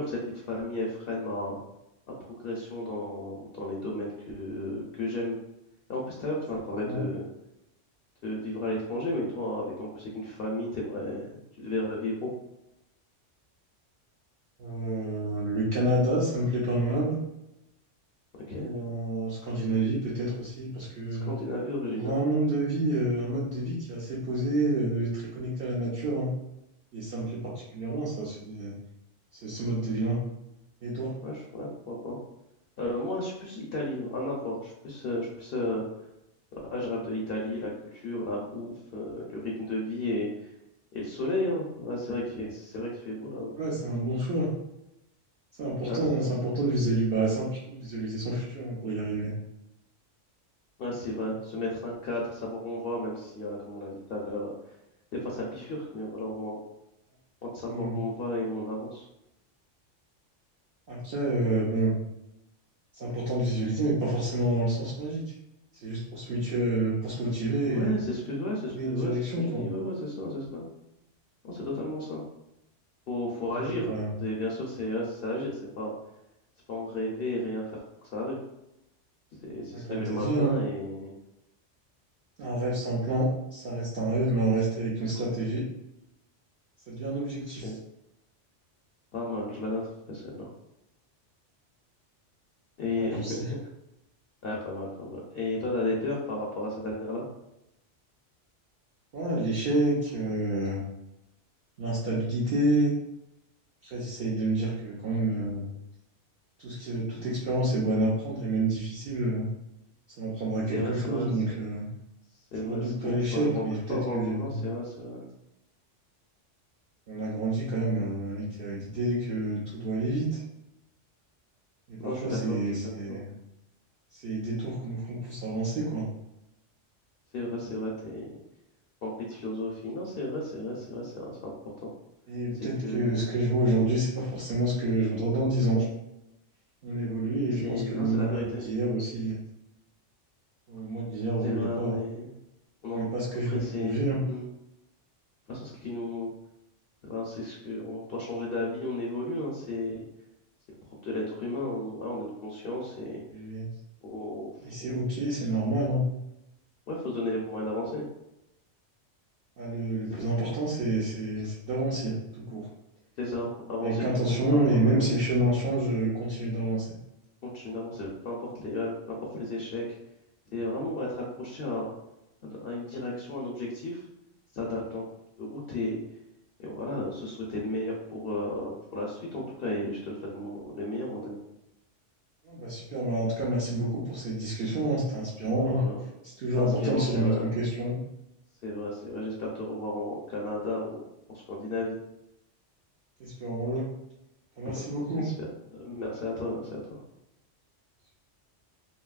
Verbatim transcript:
Cette vie de famille, elle freine ma, ma progression dans, dans les domaines que, que j'aime. Et en plus, tout à l'heure, tu m'as parlé de, de vivre à l'étranger, mais toi, avec en plus avec une famille, t'aimerais, tu devrais vivre où? Euh, le Canada, ça me plaît pas mal. Ok. En Scandinavie, peut-être aussi, parce que Scandinavie ils ont un original. monde de vie, euh, un mode de vie qui est assez posé, euh, très connecté à la nature, hein. Et ça me plaît particulièrement, ça, ce, ce- ce mode de vie-là. Et toi? Ouais, je, ouais, pourquoi pas. Euh, moi, je suis plus Italie, rien à voir. Je suis plus, euh, je suis plus euh, ah, je rêve de l'Italie, la culture, la bouffe, euh, le rythme de vie et, et le soleil, hein. Ouais, c'est vrai qu'il fait, c'est vrai qu'il fait beau là-bas. Ouais, c'est un bon choix. C'est Ouais, important, c'est c'est important de visualiser, bah, c'est important de visualiser son futur, hein, pour y arriver. ouais, c'est vrai. Se mettre un cadre, savoir où on va, même si, euh, comme on l'a dit tout à l'heure, des fois ça bifurque, mais voilà, au moins, au moins de savoir où on Mhm. va et où on avance. Après, euh, bon, c'est important de visualiser, mais pas forcément dans le sens magique. C'est juste pour se mutu- pour se motiver et Ouais, c'est ce que, ouais, c'est ce trouver que, une ouais, c'est ce que direction, je quoi. dis. Ouais, ouais, c'est ça, c'est ça. Non, c'est totalement ça. Faut, faut agir. Voilà. Et bien sûr, c'est ouais, c'est agir, c'est pas, c'est pas en rêver et rien faire pour que ça arrive. C'est c'est Ouais, se comme lever le t'as dit, hein, matin et. un rêve sans plan, ça reste un rêve, mais en rester avec une stratégie, ça devient un objectif. Bon, pas mal, je la note, celle-là. En Et. plus. Ah, pas mal, pas mal. Et toi, t'as des peurs par rapport à cet avenir-là? Ouais, l'échec, euh, l'instabilité. Après, j'essaye de me dire que quand même, euh, tout ce qui, toute expérience est bonne à prendre et même difficile, euh, ça m'apprendra C'est vrai, quelque c'est chose. vrai, Donc, c'est euh, c'est je me vrai. doute pas à Faut, faut l'échec, apprendre mais tout le peut-être temps. que Non, c'est vrai, c'est vrai. on a grandi quand même euh, avec euh, l'idée que tout doit aller vite. Et Non, je suis parfois, d'accord, c'est je suis d'accord. c'est- c'est les détours qui nous font plus avancer, quoi. C'est vrai, c'est vrai, t'es rempli de philosophie. Non, c'est vrai, c'est vrai, c'est vrai, c'est vrai, c'est important. Et C'est peut-être que ce que que. je vois aujourd'hui, c'est pas forcément ce que je voudrais dans dix ans. On évolue et je pense que C'est le non, c'est la moi vérité. d'hier aussi, le moi d'hier C'est voulait vrai, on pas, est. On voulait en- pas ce que je Après, veux c'est. aujourd'hui, hein. Hmm. De toute façon, ce qui nous. Enfin, c'est ce que. On doit changer d'avis, on évolue, hein. C'est c'est propre de l'être humain. On, voilà, on a une conscience et. Et, Faut, et c'est ok, faut... c'est normal, hein. Ouais, faut se donner les moyens d'avancer. Ah, le, le plus C'est important, c'est c'est- c'est d'avancer, tout court. c'est ça, avancer Avec tout court, intention, et même si le chemin change, continue d'avancer. continuer d'avancer, peu importe les, ouais, peu importe les échecs. C'est vraiment être accroché à, à une direction, un objectif, s'adapter en cours de route et, et voilà, se souhaiter le meilleur pour, euh, pour la suite en tout cas. Et je te souhaite mon- le meilleur, mon ami. Ah, bah, super, bah, en tout cas, merci beaucoup pour cette discussion, hein, c'était inspirant, hein. Voilà, C'est c'est toujours important de inspirant, se c'est remettre vrai. en question. C'est vrai, c'est vrai. J'espère te revoir au Canada ou en Scandinavie. Espérons-le. Bah, merci beaucoup. J'espère. Euh, Merci à toi, merci à toi.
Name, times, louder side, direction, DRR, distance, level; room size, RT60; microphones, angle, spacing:
voice 1, 0.0-1.6 2.2-5.4 5.9-7.3 8.2-11.3 11.6-12.3 18.3-18.7 21.2-22.2 31.2-32.2 32.8-35.8 36.7-40.5 40.9-43.6 45.8-46.3 50.8-54.5 55.1-56.6 57.4-59.0 67.6-70.7 71.4-72.2 73.1-75.9 76.7-78.4 79.5-81.2 85.1-85.2 87.6-87.8 89.1-89.8 90.1-90.5 92.8-93.7 94.4-97.3 110.7-111.6 112.5-113.6 113.9-115.3 122.0-123.2 127.3-128.2 129.0-131.5 131.8-131.9 132.5-133.2 137.6-138.7 141.4-142.3 142.8-143.0 143.5-144.4 145.5-146.3 147.0-150.0 151.0-153.2 154.0-154.6 156.9-158.1 160.1-160.3 163.2-164.0 164.3-165.2 167.4-170.0 170.5-171.9 172.4-174.0 174.5-175.0 175.4-176.0 176.6-181.4 185.7-186.0 186.6-187.4 188.6-191.0 191.3-192.0 194.8-195.3 195.7-197.0, left 1 dB, 60° left, -3 dB, 0.7 m, -33 dB
voice 2, 14.6-17.2 18.6-21.3 21.9-26.3 26.9-28.7 29.3-30.2 30.8-31.1 43.6-44.5 45.6-49.3 57.7-58.0 60.9-62.0 62.9-65.3 65.8-67.9 68.7-69.7 73.5-74.2 79.7-80.6 82.4-85.6 86.9-87.7 93.0-93.5 99.1-100.9 101.8-102.9 103.8-105.7 106.6-109.5 110.2-111.9 112.6-114.7 117.1-120.4 121.9-123.3 124.1-126.1 132.3-135.9 136.8-139.4 140.7-142.0 142.9-144.2 153.3-153.7 154.6-156.0 159.6-162.7 163.8-167.0 182.4-185.8 186.2-188.0 193.2-193.9 194.6-195.3, right 1 dB, 55° right, -7 dB, 0.8 m, -29 dB
2.8 x 2.6 x 2.3 m, 0.86 s
omnidirectional pair, 1.3 m